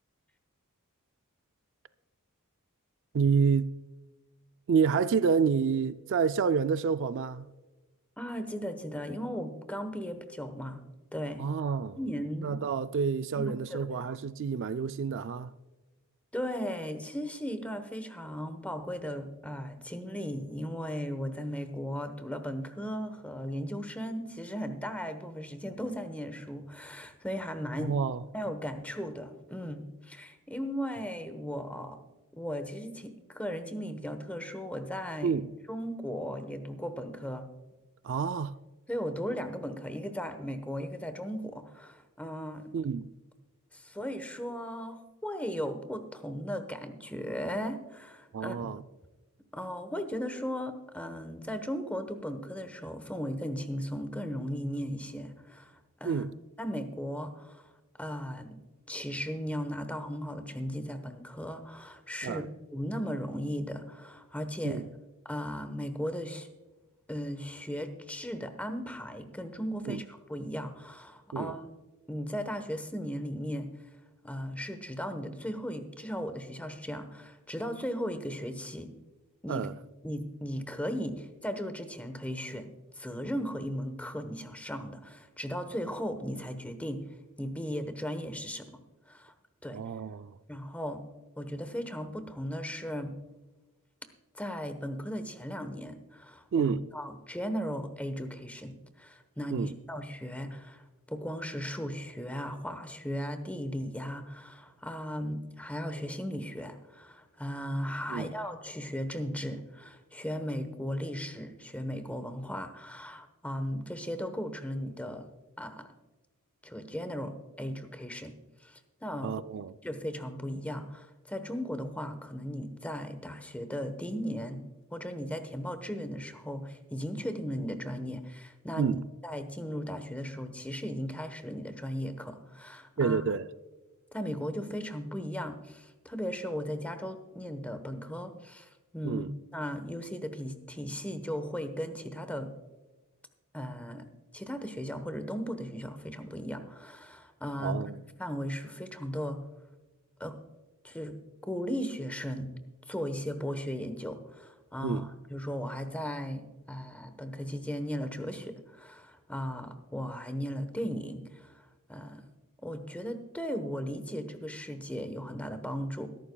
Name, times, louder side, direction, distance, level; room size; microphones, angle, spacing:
voice 1, 3.1-3.7 4.7-7.5 11.4-12.0 12.4-15.5 27.8-28.2 35.2-35.5 38.0-38.6 42.7-43.1 48.3-48.8 56.0-56.3 62.2-62.5 64.6-64.9 69.9-70.0 71.3-71.6 79.5-79.8 89.7-90.4 96.5-96.8 99.5-99.7 108.1-108.3 119.2-119.7 128.8-129.0 133.0-133.5 139.0-139.3 147.6-148.0 154.8-155.1, right 6 dB, 55° right, 0.4 m, -29 dB
voice 2, 8.2-10.8 11.1-11.4 12.0-12.6 13.4-13.9 16.3-28.0 28.3-32.0 32.3-35.4 35.7-37.5 38.9-42.7 43.7-48.7 49.5-56.2 56.6-57.7 58.0-58.6 58.9-62.4 62.7-64.8 65.2-66.5 67.1-71.7 72.1-73.9 74.2-78.9 79.4-79.7 80.0-88.8 89.1-89.3 89.6-89.8 90.5-91.0 91.4-93.1 94.3-115.3 115.6-115.9 116.6-118.3 118.6-119.3 119.8-124.6 124.9-129.0 129.2-133.2 134.1-139.3 139.5-142.5 143.5-144.1 144.3-147.9 148.2-149.5 150.2-150.4 150.8-151.1 151.5-152.5 152.9-162.2 162.6-166.1, equal, 5° left, 1.0 m, -37 dB
21.5 x 11.5 x 2.3 m
head